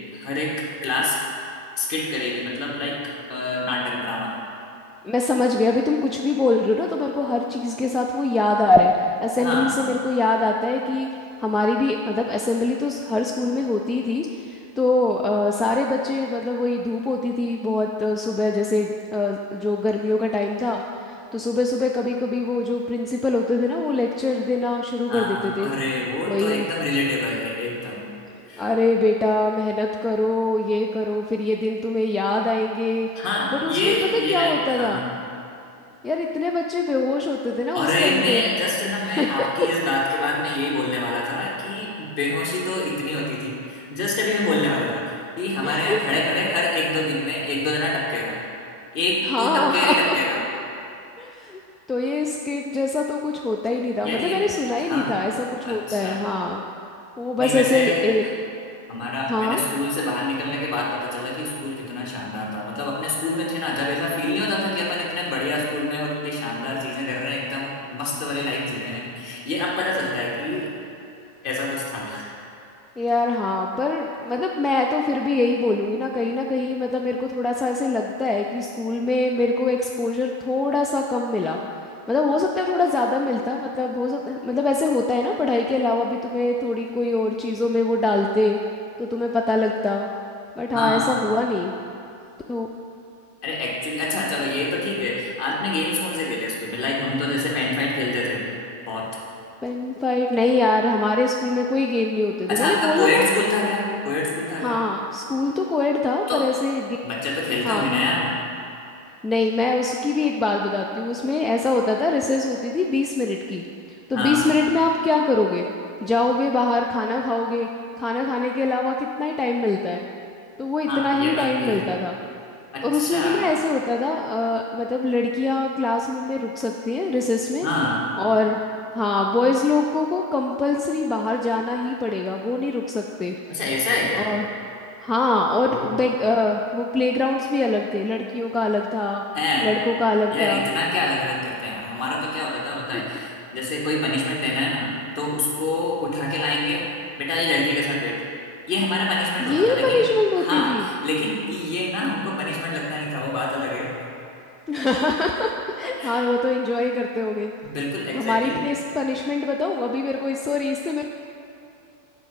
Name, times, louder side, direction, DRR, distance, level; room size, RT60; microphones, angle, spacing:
voice 1, 0.1-1.5 1.8-3.0 3.3-4.4 9.4-9.8 25.1-28.0 28.5-28.7 33.1-35.1 37.7-48.4 48.9-50.4 54.0-54.4 54.8-55.2 55.6-56.2 57.4-58.1 58.9-70.7 71.4-72.3 90.7-91.3 93.4-98.5 98.9-99.1 102.5-104.8 106.3-106.5 107.0-108.3 114.1-114.5 120.9-121.9 122.7-123.5 127.6-128.0 133.5-134.3 135.6-136.0 139.3-139.7 140.3-144.9 145.1-146.8 147.2-148.2 148.7-150.1 150.4-153.9 156.0-156.2 157.7-158.6, left 2 dB, 45° left, -3 dB, 1.4 m, -25 dB
voice 2, 5.0-11.1 11.4-25.7 26.3-26.7 28.6-33.1 33.5-35.0 36.0-38.4 39.0-39.5 45.6-46.0 49.2-50.2 51.2-51.6 51.9-56.6 57.2-58.2 59.3-59.6 73.0-81.6 82.1-88.6 89.0-90.1 90.6-91.7 92.5-92.7 99.6-103.2 104.6-107.1 107.6-107.9 109.2-113.7 114.1-115.7 116.0-117.7 118.0-120.0 120.6-122.2 122.8-127.7 128.2-128.6 128.9-133.4 134.2-134.4 135.0-139.2 139.6-140.7 149.4-150.9 154.7-157.5 158.1-161.0, left 3 dB, 15° left, 0 dB, 0.4 m, -23 dB
5.2 x 4.6 x 6.2 m, 2.7 s
figure-of-eight pair, 90°, 0 cm